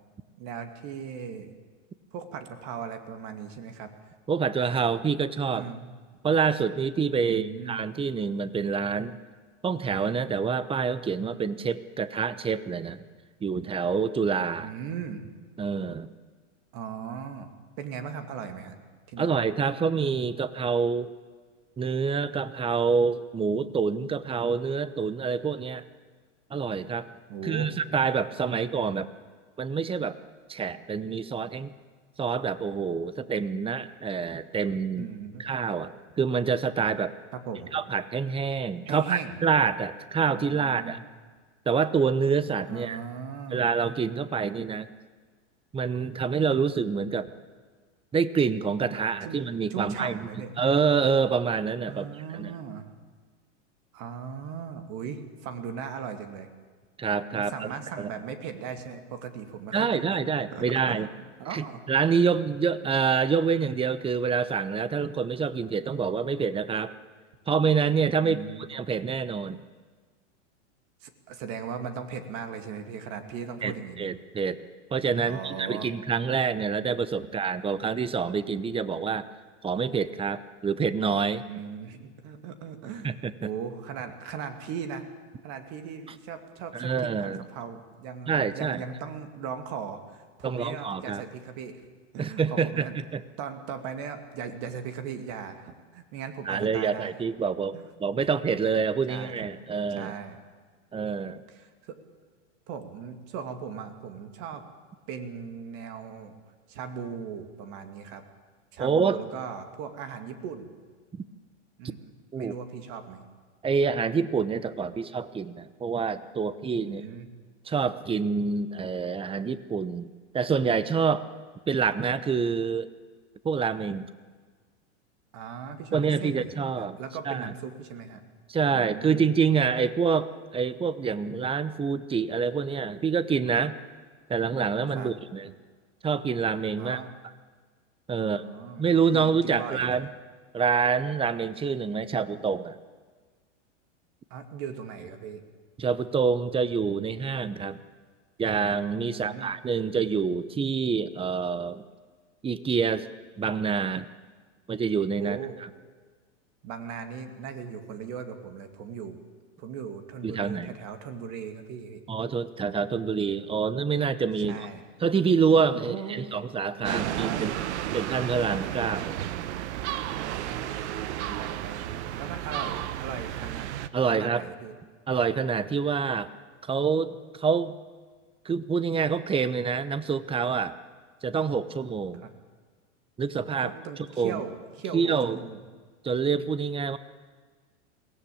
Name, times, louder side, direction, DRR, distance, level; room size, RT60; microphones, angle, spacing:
voice 1, 0.4-1.5 2.1-3.9 5.5-5.9 7.2-7.8 14.6-15.4 16.7-17.5 17.8-18.7 19.1-19.3 27.3-27.7 34.9-35.5 37.3-37.7 38.9-39.4 40.3-41.0 42.7-43.6 49.2-49.4 49.7-50.5 51.9-52.9 53.9-56.5 57.3-61.1 61.4-61.8 68.2-68.6 71.0-74.1 75.2-75.9 81.5-83.1 83.4-85.1 85.4-91.8 92.1-92.9 93.4-97.2 97.7-97.9 98.2-98.6 99.1-99.5 99.9-100.4 101.5-102.0 102.7-104.7 105.1-106.3 106.7-108.2 108.7-110.7 111.8-113.3 116.8-117.3 125.3-128.2 128.7-129.3 134.9-135.1 136.8-137.1 138.1-138.9 139.1-140.0 144.3-145.4 149.1-149.5 155.2-155.6 156.6-159.2 159.6-162.0 164.4-164.8 165.8-166.5 166.8-167.5 170.1-173.7 174.1-174.7 182.2-182.3 183.6-185.6, right 7 dB, 50° right, 7 dB, 2.5 m, -38 dB
voice 2, 4.3-5.7 6.2-9.2 9.6-13.0 13.4-14.7 15.6-16.1 19.2-21.1 21.8-25.8 26.5-27.1 27.4-29.1 29.6-30.2 30.5-31.7 32.2-35.0 35.4-35.9 36.2-37.1 37.7-41.0 41.7-43.0 43.5-44.9 45.7-47.3 48.1-50.3 50.6-52.5 57.0-57.7 58.0-58.1 59.7-61.1 61.5-66.9 67.5-69.6 73.6-73.7 74.0-74.6 74.9-79.3 79.6-81.4 83.0-83.5 86.7-87.4 88.3-88.8 90.4-91.2 92.2-93.2 96.5-100.1 100.9-101.4 108.8-109.2 111.1-111.2 112.3-112.6 113.6-117.0 117.7-121.2 121.7-122.9 123.4-124.1 125.9-127.0 127.3-127.5 128.5-133.8 134.3-135.5 136.0-137.0 138.1-138.4 138.8-140.1 140.5-142.8 145.8-147.8 148.4-151.8 152.4-153.1 153.4-154.1 154.7-155.4 160.2-160.7 162.1-164.6 165.0-167.5 167.9-169.2 173.9-174.4 175.1-176.3 176.6-177.7 178.4-180.8 181.2-182.2 183.2-183.7 184.2-184.4 184.9-185.4 186.0-187.0, right 6 dB, 15° right, 16 dB, 0.9 m, -27 dB
sound 1, 166.8-173.9, right 12 dB, 65° right, 1.1 m, -32 dB
22.5 x 17.0 x 8.6 m, 1.5 s
hypercardioid pair, 110°, 37 cm